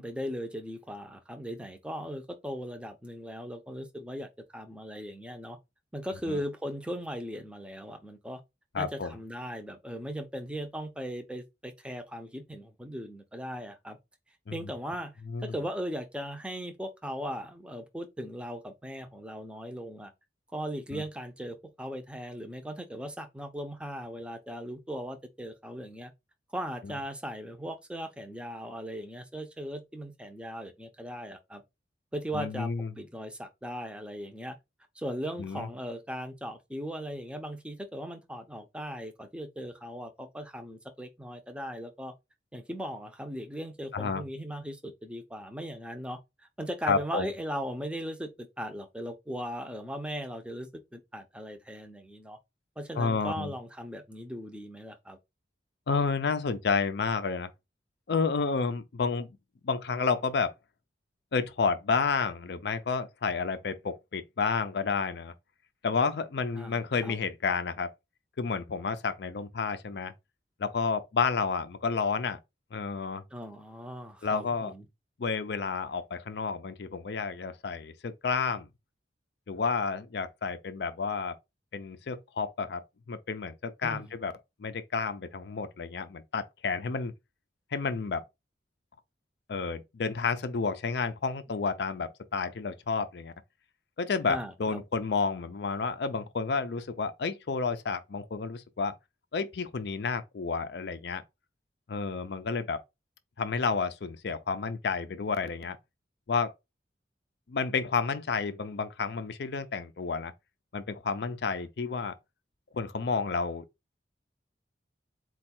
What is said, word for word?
ไปได้เลยจะดีกว่าอะครับไหนๆก็เออก็โตระดับหนึ่งแล้วเราก็รู้สึกว่าอยากจะทำอะไรอย่างเงี้ยเนาะมันก็คืออือฮึพ้นช่วงวัยเรียนมาแล้วอะมันก็น่าจะครับผมทำได้แบบเออไม่จำเป็นที่จะต้องไปไปไปแคร์ความคิดเห็นของคนอื่นก็ได้อะครับอืเพียงแต่ว่ามถ้าเกิดว่าเอออยากจะให้พวกเขาอะเอ่อพูดถึงเรากับแม่ของเราน้อยลงอะก็หลีกอือเลี่ยงการเจอพวกเขาไปแทนหรือไม่ก็ถ้าเกิดว่าสักนอกร่มผ้าเวลาจะรู้ตัวว่าจะเจอเขาอย่างเงี้ย ก็อาจจะอือใส่เป็นพวกเสื้อแขนยาวอะไรอย่างเงี้ยเสื้อเชิ้ตที่มันแขนยาวอย่างเงี้ยก็ได้อะครับเพื่อที่อืว่าจะปกปิดมรอยสักได้อะไรอย่างเงี้ยส่วนเรื่องอืของเอ่อการเจาะคิ้วอะไรอย่างเงี้ยบางทีถ้าเกิดว่ามันถอดออกได้ก่อนที่จะเจอเขาอะก็ก็ทำสักเล็กน้อยก็ได้แล้วก็อย่างที่บอกอะครับหลีกเลี่ยงเจอคอะฮะนพวกนี้ให้มากที่สุดจะดีกว่าไม่อย่างงั้นเนาะมันจะกลายเป็นว่าครับผม เฮ้ยไอ้เราอะไม่ได้รู้สึกอึดอัดหรอกแต่เรากลัวเอ่อว่าแม่เราจะรู้สึกอึดอัดอะไรแทนอย่างงี้เนาะเพราะฉะเนั้นก็ลอองทำแบบนี้ดูดีไหมล่ะครับ เออน่าสนใจมากเลยนะเออๆๆบางบางครั้งเราก็แบบเออถอดบ้างหรือไม่ก็ใส่อะไรไปปกปิดบ้างก็ได้นะแต่ว่าคมันอามันเคครับยมีเหตุการณ์น่ะครับคือเหมือนผมอะสักในร่มผ้าใช่ไหมแล้วก็บ้านเราอะมันก็ร้อนอะเอออ๋อคแล้วก็รับผมเวเวลาออกไปข้างนอกบางทีผมก็อยากจะใส่เสื้อกล้ามหรือว่าอยากใส่เป็นแบบว่าเป็นเสื้อครอปอะครับมันเป็นเหมือนเสื้อกอืมล้ามที่แบบไม่ได้กล้ามไปทั้งหมดอะไรเงี้ยเหมือนตัดแขนให้มันให้มันแบบเอ่อเดินทางสะดวกใช้งานคล่องตัวตามแบบสไตล์ที่เราชอบอะไรเงี้ยก็จะแบอาบโดนครับคนมองเหมือนประมาณว่าเออบางคนก็รู้สึกว่าเฮ้ยโชว์รอยสักบางคนก็รู้สึกว่าเฮ้ยพี่คนนี้น่ากลัวอะไรเงี้ย เออมันก็เลยแบบทำให้เราอะสูญเสียความมั่นใจไปด้วยอะไรเงี้ยว่ามันเป็นความมั่นใจบางบางครั้งมันไม่ใช่เรื่องแต่งตัวนะมันเป็นความมั่นใจที่ว่าคนเขามองเรา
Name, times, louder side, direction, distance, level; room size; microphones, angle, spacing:
voice 1, 0.0-5.6 5.9-8.4 8.7-14.0 14.5-15.1 15.4-20.1 20.5-26.1 26.5-31.6 32.1-34.6 34.9-42.1 42.5-52.4 52.8-55.2 66.5-67.2 73.3-74.8 83.8-84.1 94.3-94.8, equal, 5° right, 0.5 m, -38 dB
voice 2, 8.7-9.1 14.5-14.6 15.3-15.5 20.9-21.0 26.8-26.9 32.3-32.9 35.4-35.7 43.9-44.2 46.9-47.3 53.0-53.5 55.9-57.5 58.1-59.3 59.6-60.5 61.3-65.3 65.8-67.9 68.4-70.1 70.6-72.4 72.7-73.2 74.2-74.7 75.2-78.7 79.5-81.4 81.7-82.8 83.1-84.3 84.6-87.1 87.7-88.2 89.5-93.3 94.0-98.9 99.3-101.2 101.9-102.8 103.4-105.8 106.3-106.5 107.5-110.3 110.7-112.1 112.7-113.6, left 5 dB, 65° left, 0.4 m, -30 dB
4.3 x 2.3 x 4.2 m
head